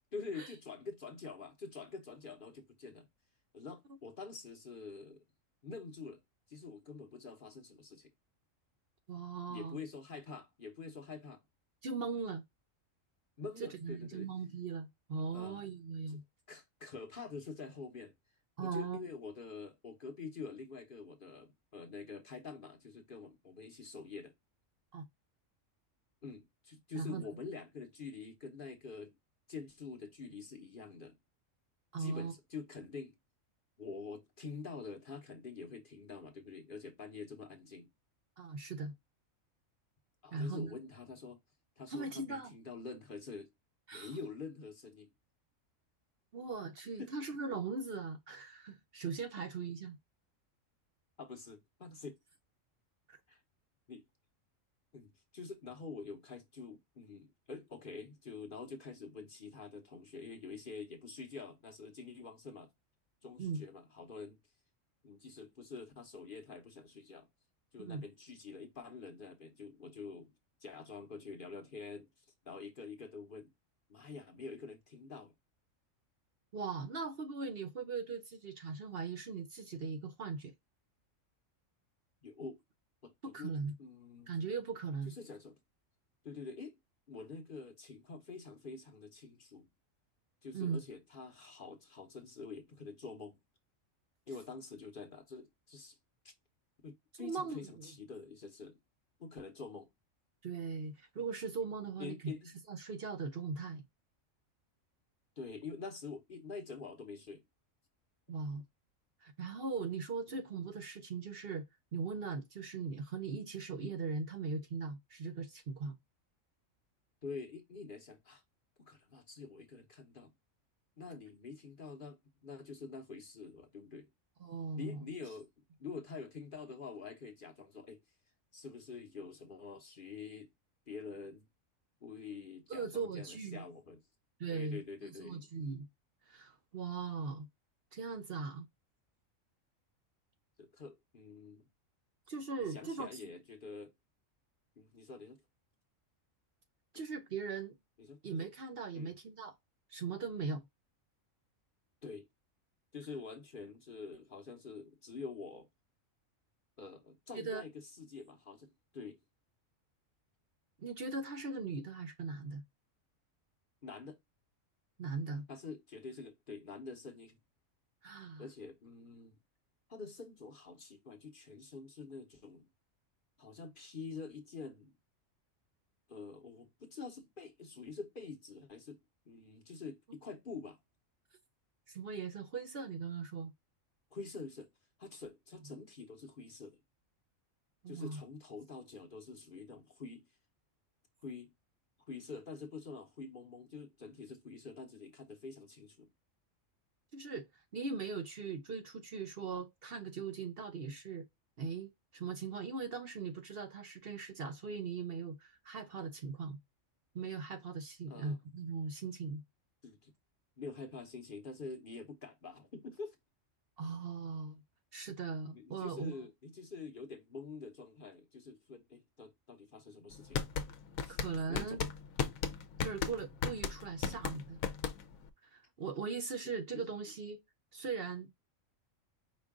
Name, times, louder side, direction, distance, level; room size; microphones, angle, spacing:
voice 1, 0.1-3.1 3.5-5.2 5.6-6.2 6.5-8.1 9.5-11.4 13.4-14.3 15.3-15.6 16.1-16.2 16.5-18.1 18.6-24.3 26.2-29.2 29.5-31.2 32.0-33.2 33.8-37.9 40.2-41.4 41.8-43.5 43.9-45.1 47.0-47.1 51.2-52.2 53.3-53.4 53.9-54.0 54.9-62.7 63.2-64.4 65.0-67.3 67.7-70.3 70.6-73.5 73.9-75.3 82.2-82.6 83.0-84.3 85.0-85.6 86.2-86.8 87.1-89.7 90.4-93.4 94.3-96.0 96.2-96.3 96.8-98.8 99.2-99.9 102.0-102.5 105.4-107.4 110.3-110.4 117.2-118.4 118.8-120.3 121.0-124.1 124.8-125.5 125.8-128.0 128.5-130.5 130.9-131.5 132.0-134.0 134.5-135.5 140.6-141.6 142.6-143.9 144.8-145.4 148.0-148.2 148.9-149.1 152.0-152.3 152.9-155.7 156.8-159.2 163.8-164.2 165.5-167.4 168.4-169.4 169.9-172.7 173.4-174.9 176.1-179.0 179.3-180.8 184.1-184.7 185.0-186.8 187.9-190.3 191.2-191.5 192.1-196.1 208.1-208.4 209.8-210.1 210.6-213.2 215.5-220.4 221.0-221.2 221.5-221.8, left 4 dB, 45° left, 1.0 m, -47 dB
voice 2, 9.1-9.8 11.8-12.4 13.6-16.2 18.6-19.0 24.9-25.0 26.9-27.3 31.9-32.3 38.4-38.9 40.3-40.8 41.9-42.5 43.9-44.1 46.3-50.0 53.1-53.2 63.4-63.6 67.8-68.0 76.5-80.5 83.2-83.7 84.3-85.1 90.5-90.8 97.2-97.9 100.4-102.3 102.7-103.9 108.3-108.6 109.2-111.7 111.9-116.0 124.4-125.0 132.7-133.6 134.4-134.8 135.2-135.9 136.3-137.5 137.9-138.7 142.3-143.2 146.9-147.8 148.2-149.6 149.9-150.7 157.3-157.6 160.8-162.6 165.0-165.4 168.0-168.4 181.9-183.5 187.8-188.2 197.1-201.3 201.6-206.6 207.1-209.4 213.8-214.6 214.9-216.1 221.1-221.8 222.8-224.6 225.4-227.4 227.7-228.3, right 5 dB, 50° right, 0.9 m, -39 dB
sound 1, 220.1-225.3, left 7 dB, 85° left, 1.0 m, -35 dB
5.2 x 2.4 x 3.5 m
omnidirectional pair, 1.4 m